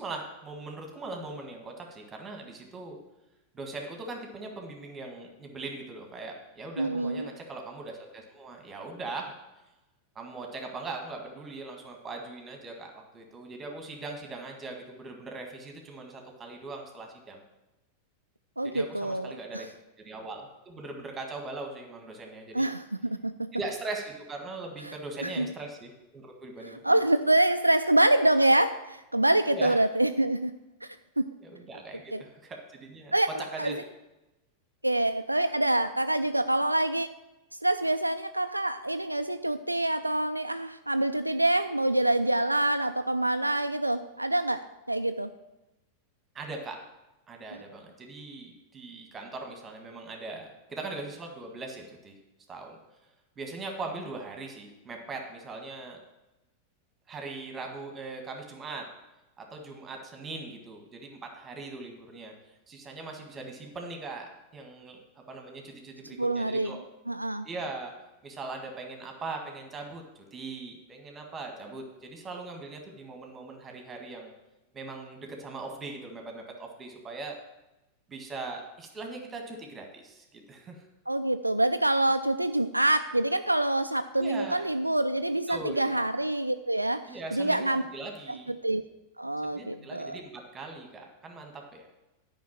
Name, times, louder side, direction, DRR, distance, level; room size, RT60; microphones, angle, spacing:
voice 1, 0.0-3.0 3.5-9.3 10.1-17.4 18.6-19.7 20.0-22.7 23.5-27.0 29.5-29.8 31.4-33.1 33.5-33.8 46.3-46.8 47.3-52.2 52.5-52.8 53.4-56.0 57.1-58.9 59.4-62.3 62.7-65.0 65.3-66.8 67.4-67.9 68.2-74.3 74.7-77.3 78.1-80.9 84.2-84.7 85.5-85.9 87.1-88.5 89.4-91.9, right 3 dB, 20° right, 3 dB, 1.7 m, -40 dB
voice 2, 6.8-7.3 18.6-19.6 22.5-23.5 25.2-25.5 26.8-30.5 30.8-30.9 31.2-31.3 32.1-32.2 33.1-33.7 34.8-37.1 37.6-45.3 66.2-66.8 67.1-67.5 81.1-87.8 88.6-88.8 89.2-90.2, right 1 dB, 85° right, 8 dB, 0.3 m, -26 dB
10.5 x 5.5 x 7.4 m, 0.98 s
figure-of-eight pair, 90°, 0 cm